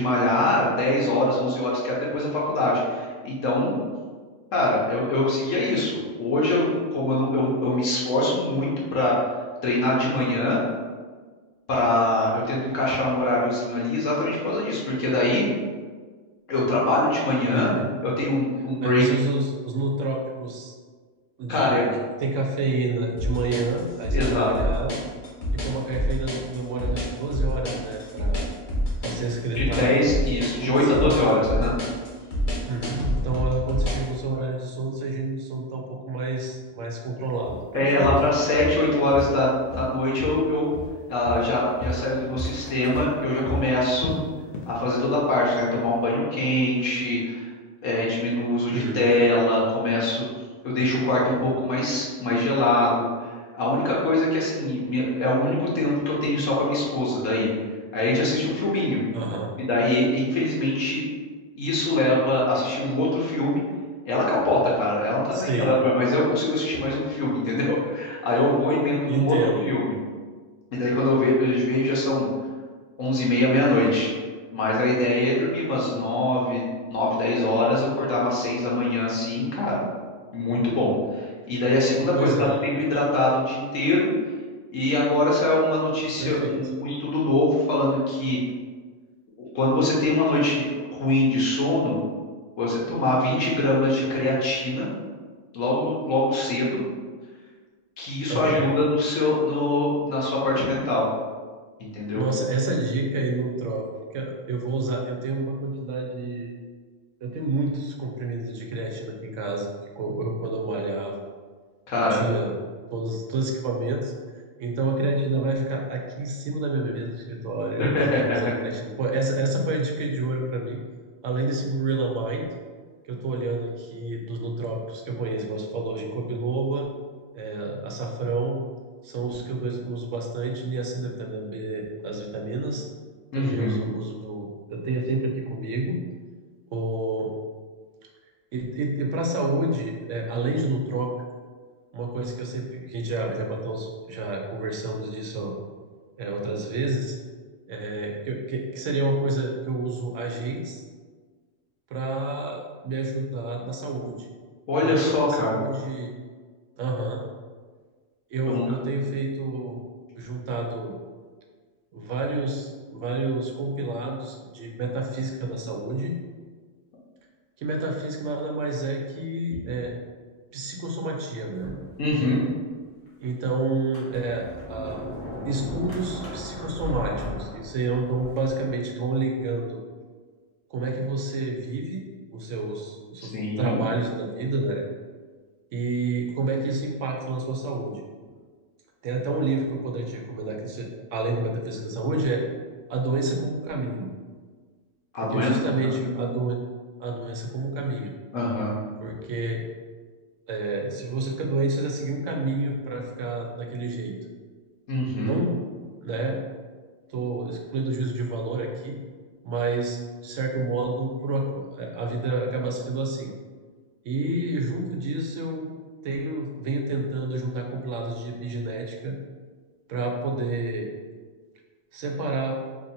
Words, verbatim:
malhar dez horas, onze horas, que era depois da faculdade. Então, cara, eu, eu seguia isso. Hoje, eu, como eu, não- eu, eu me esforço muito para treinar de manhã, para eu tento encaixar um horáriozinho ali exatamente por causa disso, porque daí eu trabalho de manhã, Entendi. eu tenho um, um Aí você break. usa os, os nutrópicos Cara, de, eu- que tem cafeína de manhã, aí você vai exato. malhar, e como a cafeína demora acho que doze horas, né, pra, pra ser De excretada, dez isso, de oito a doze horas, né? uhum. Então quando você chega no seu horário de sono, sua higiene do sono tá um pouco mais, mais controlado. É, lá Perfeito. para sete, oito horas da, da noite eu, eu ah, já, já saio do meu sistema, eu já começo a fazer toda a parte, né? Tomar um banho quente, é, diminuo o uso de Uhum. tela, começo, eu deixo o quarto um pouco mais, mais gelado. A única coisa que, assim, me- é o único tempo que eu tenho só com a minha esposa, daí. Aí a gente assiste um filminho, Aham. e daí, infelizmente, isso leva a assistir um outro filme. Ela capota, cara, ela não tá nem, ela, Sim, mas eu consigo assistir mais um filme, entendeu? Aí eu vou e emendo num outro entendo. filme. E daí quando eu ve- eu vejo já são onze e meia, meia-noite. Mas a ideia é dormir umas nove, nove, dez horas, acordar umas seis da manhã assim, cara, muito bom. E daí a segunda coisa, Pois tá é, sempre hidratado o dia inteiro. E agora saiu uma notícia, um, perfeito. um estudo novo falando que quando você tem uma noite ruim de sono, você tomar vinte gramas de creatina logo, no- logo cedo, que isso Ok. ajuda no seu, no, na sua parte mental, entendeu? Nossa, essa dica aí nutrópica eu vou usar. Eu tenho uma quantidade. Eu tenho muitos comprimidos de creatina aqui em casa, porque co- eu, quando eu malhava, não Cara, tinha todos, todos os equipamentos. Então a creatina vai ficar aqui em cima da minha mesa do escritório. Eu adoro usar creatina. Pô, essa, essa foi a dica de ouro para mim. Além desse Gorilla Mind, que eu tô olhando aqui dos nutrópicos que eu conheço, igual você falou, ginkgo biloba, é, açafrão, são os que eu uso uso bastante. Niacina, vitamina B, as vitaminas, também uso, uhum. uso, eu tenho sempre aqui comigo. O, e e, e para a saúde, é, além de nutrópico, uma coisa que eu sempre, que a gente já, já batemos, já conversamos disso é, outras vezes, é, que, que, que seria uma coisa que eu uso agentes para me ajudar na saúde. E Olha não só só, na cara, saúde, aham. eu Eu, eu não. tenho feito, juntado vários, vários compilados de metafísica da saúde, que metafísica nada mais é que é, psicossomatia, né? Uhum. Então, é, a- estudos psicossomáticos, isso aí, então, basicamente, que vão ligando como é que você vive os seus, os seus Sim. trabalhos da vida, né? E como é que isso impacta na sua saúde. Tem até um livro que eu poderia te recomendar, que você, além do Metafísica da Saúde, é A Doença como Caminho, A porque doença como justamente caminho. a, doen a doença como caminho. Aham. Porque é, se você fica doente, você vai seguir um caminho para ficar daquele jeito. Uhum. Não, né? Estou excluindo o juízo de valor aqui, mas, de certo modo, por uma co- é, a vida acaba sendo assim. E, junto disso, eu tenho, venho tentando juntar compilados de epigenética para poder separar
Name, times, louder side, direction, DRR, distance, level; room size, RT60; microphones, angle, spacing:
voice 1, 0.0-3.7 4.5-9.2 9.6-10.6 11.7-15.5 16.5-17.7 18.0-19.0 21.5-21.9 24.1-24.5 29.5-31.7 37.7-40.7 41.1-44.1 44.7-47.5 47.8-50.2 50.6-57.5 57.9-59.0 59.7-61.0 61.6-63.6 64.0-69.4 69.6-69.9 70.7-72.3 73.0-74.1 74.5-79.8 80.3-84.1 84.7-88.4 89.4-92.0 92.6-94.9 95.5-96.8 98.0-101.0 101.8-102.2 111.9-112.2 117.8-118.4 133.3-133.8 154.7-155.6 158.4-158.6 172.0-172.4 183.2-183.8 195.1-196.2 198.3-198.7 204.9-205.3, left 1 dB, 85° left, -5 dB, 1.2 m, -23 dB
voice 2, 17.5-17.9 18.8-20.7 21.4-21.9 22.2-24.9 25.5-28.5 29.0-30.2 30.6-31.2 32.7-38.1 48.7-49.0 59.1-59.5 65.3-65.7 69.1-69.7 82.1-82.5 86.2-86.6 98.3-98.6 102.1-103.9 104.1-106.5 107.2-109.7 110.0-111.1 111.9-112.5 112.9-114.1 114.6-120.8 121.2-122.5 123.0-126.9 127.3-128.6 129.0-132.9 133.3-136.0 136.7-137.3 138.5-141.1 141.9-145.5 146.2-147.2 147.7-150.8 151.9-154.3 154.8-156.1 156.8-157.2 158.3-159.8 160.2-160.9 161.9-166.1 167.6-170.0 170.5-171.7 173.2-175.0 175.4-179.8 180.7-182.0 182.3-184.8 185.7-188.0 189.0-192.4 192.9-194.1 195.2-196.6 197.0-198.1 199.0-199.6 200.5-204.1 205.2-205.6 206.0-206.4 207.1-208.9 209.4-213.3 214.0-215.7 216.0-219.2 219.9-220.9 221.9-222.6, right 2 dB, 80° right, 1 dB, 1.0 m, -29 dB
sound 1, 23.2-34.1, equal, 45° left, 1.0 m, -26 dB
Walk footsteps, 37.4-37.7 38.0-39.4 39.7-41.0 41.3-44.8 45.1-45.4 45.8-45.9, left 1 dB, 60° left, 0.6 m, -32 dB
Sliding door, 171.6-172.5 173.1-173.2 173.7-178.6, left 1 dB, 20° left, 0.7 m, -36 dB
2.9 x 2.6 x 4.0 m, 1.5 s
omnidirectional pair, 1.3 m